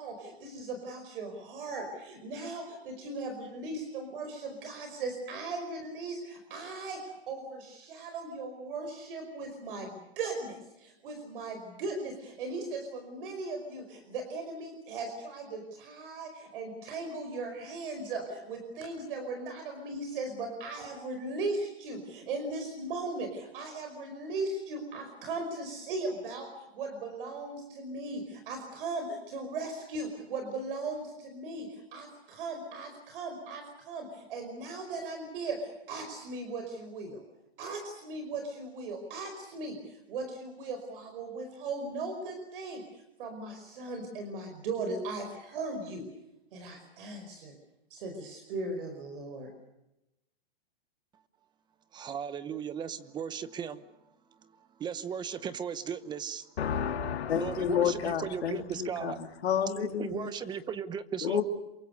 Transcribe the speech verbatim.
This is about your heart. Now that you have released the worship, God says, I release, I overshadow your worship with my goodness. With my goodness. And he says, for many of you, the enemy has tried to tie and tangle your hands up with things that were not of me. He says, but I have released you in this moment. I have released you. I've come to see about what belongs to me. I've come to rescue what belongs to me. I've come, I've come, I've come. And now that I'm here, ask me what you will. Ask me what you will. Ask me what you will, for I will withhold no good thing from my sons and my daughters. I've heard you and I've answered, said the Spirit of the Lord. Hallelujah. Let's worship him. Let's worship him for his goodness. Thank Lord, we you, worship Lord you for your Thank goodness, you, God. God. Hallelujah. We worship you for your goodness, Lord.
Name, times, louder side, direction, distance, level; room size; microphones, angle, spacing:
voice 1, 0.0-37.2 37.6-42.8 43.2-46.1 46.5-47.5 47.9-49.5, right 3 dB, 55° right, 5.3 m, -38 dB
voice 2, 51.9-53.8 54.8-56.5 57.3-59.2 60.0-61.4, right 7 dB, 15° right, 0.9 m, -36 dB
voice 3, 56.6-60.3 61.2-61.4, left 8 dB, 90° left, 3.0 m, -30 dB
27.5 x 23.5 x 6.6 m
hypercardioid pair, 155°, 32 cm